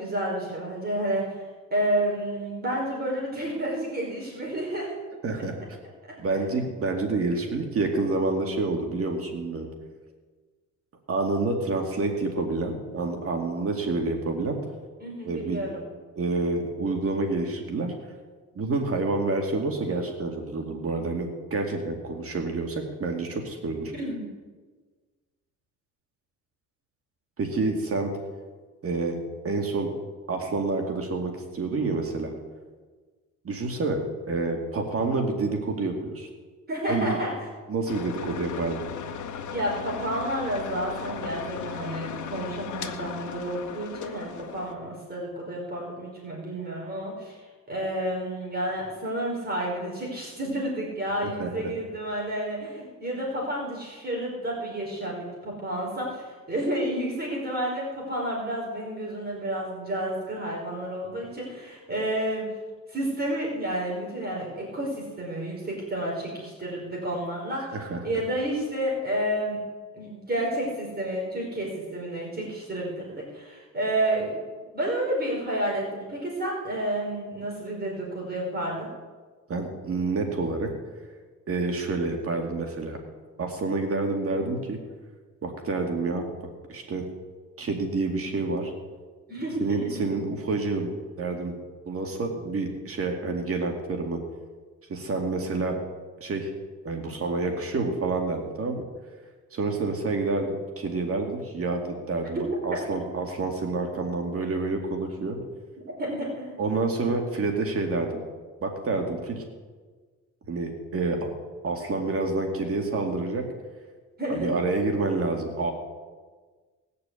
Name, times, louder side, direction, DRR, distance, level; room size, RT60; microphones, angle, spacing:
voice 1, 0.0-5.0 6.3-6.5 15.0-15.8 23.9-24.3 36.7-37.3 39.5-47.4 47.7-62.5 62.9-67.6 68.0-69.6 69.9-74.4 74.7-78.9 89.3-90.0 102.7-102.8 105.9-106.6 114.2-114.5, right 1 dB, 30° right, -3 dB, 5.2 m, -30 dB
voice 2, 5.2-5.6 6.2-9.7 11.1-14.6 15.2-15.6 16.2-18.1 18.6-23.9 27.4-28.1 28.8-29.2 29.4-29.9 30.3-32.3 33.4-34.0 34.3-36.3 36.9-37.2 37.7-38.9 51.4-51.5 67.7-68.0 79.5-80.7 81.5-83.0 83.4-84.8 85.4-86.3 86.7-87.1 87.6-88.7 89.6-90.9 91.2-91.6 91.8-94.2 94.9-95.8 96.2-96.5 96.8-98.8 99.5-105.4 106.6-108.2 108.6-109.4 110.5-111.3 111.6-113.4 114.3-115.7, right 3 dB, 50° right, 3 dB, 2.4 m, -28 dB
sound 1, 37.9-44.7, left 7 dB, 75° left, 1.4 m, -37 dB
19.5 x 6.8 x 8.3 m, 1.4 s
cardioid pair, 90°, 30 cm